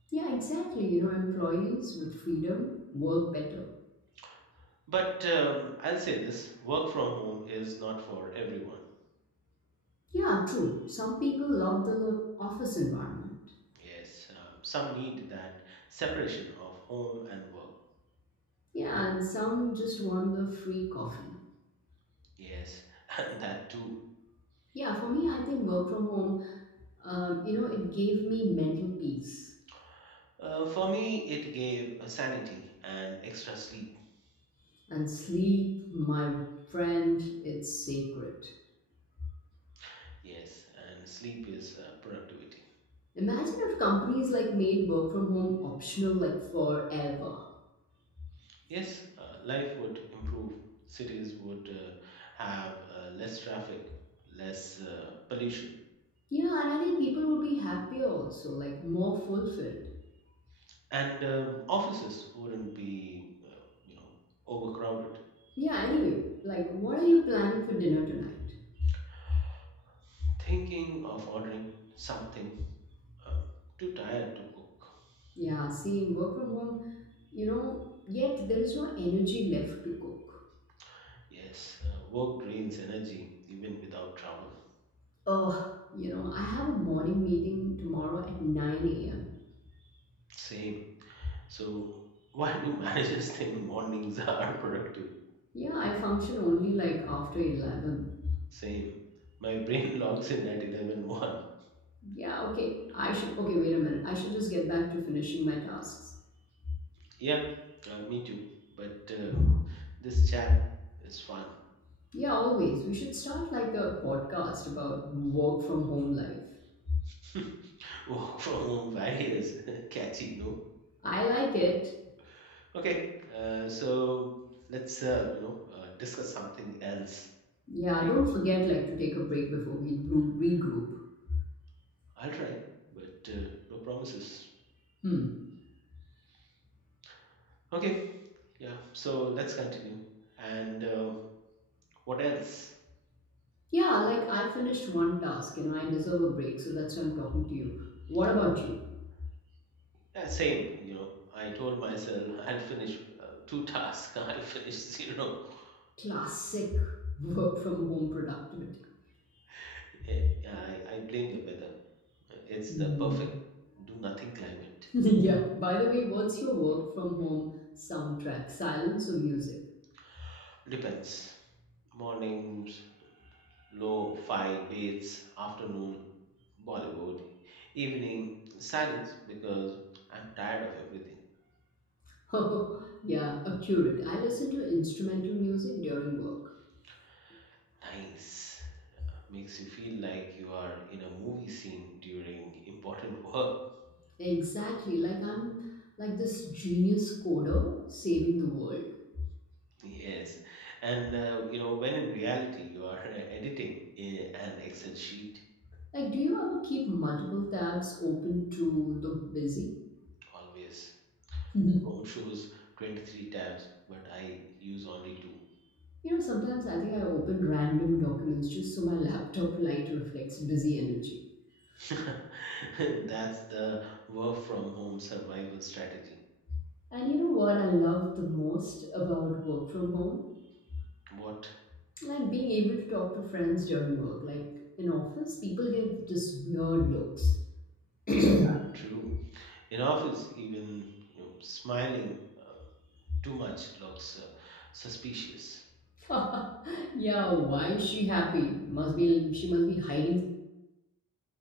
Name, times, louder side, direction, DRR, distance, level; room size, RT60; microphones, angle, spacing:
voice 1, 0.1-3.7 10.1-13.4 18.7-21.4 24.7-26.6 27.0-29.5 34.9-36.4 36.7-38.5 43.1-47.4 56.3-59.8 65.6-68.3 75.4-76.8 77.3-77.8 78.1-80.4 85.3-89.2 95.5-98.1 102.0-105.9 109.3-109.5 112.1-116.4 121.0-121.9 127.7-130.8 135.0-135.3 143.7-147.7 148.1-148.8 156.0-156.9 157.2-158.7 162.7-163.3 164.9-167.5 167.9-169.6 182.3-186.3 194.2-195.6 196.0-198.9 205.9-209.7 211.5-211.8 216.0-221.2 226.9-230.2 232.0-234.4 234.8-237.3 238.1-238.5 246.0-250.2, left 1 dB, 25° left, -3 dB, 0.8 m, -30 dB
voice 2, 4.9-8.8 13.7-17.7 22.4-23.9 29.7-33.8 39.8-42.6 48.4-50.5 50.9-53.8 54.3-55.7 60.9-64.1 64.5-65.1 68.8-69.6 70.1-72.6 73.2-73.4 73.8-74.4 74.8-75.0 80.8-84.6 90.3-91.9 92.3-95.1 98.5-98.9 99.4-101.4 107.2-108.4 108.7-109.4 109.7-110.5 111.0-111.5 117.1-120.6 122.2-124.3 124.7-127.3 128.0-128.1 132.2-132.6 132.9-134.5 137.0-137.2 137.7-138.1 138.6-140.0 140.4-141.1 142.1-142.7 150.1-155.8 159.5-161.7 162.3-163.3 163.8-164.9 169.9-171.4 171.9-176.0 176.6-179.8 180.1-181.0 186.8-188.7 189.1-193.5 199.8-205.2 210.3-210.9 211.3-211.5 211.8-215.4 221.8-226.2 231.1-231.6 238.4-242.6 243.2-245.6, right 3 dB, 85° right, 1 dB, 0.6 m, -37 dB
2.5 x 2.5 x 2.6 m, 0.96 s
cardioid pair, 70°, 37 cm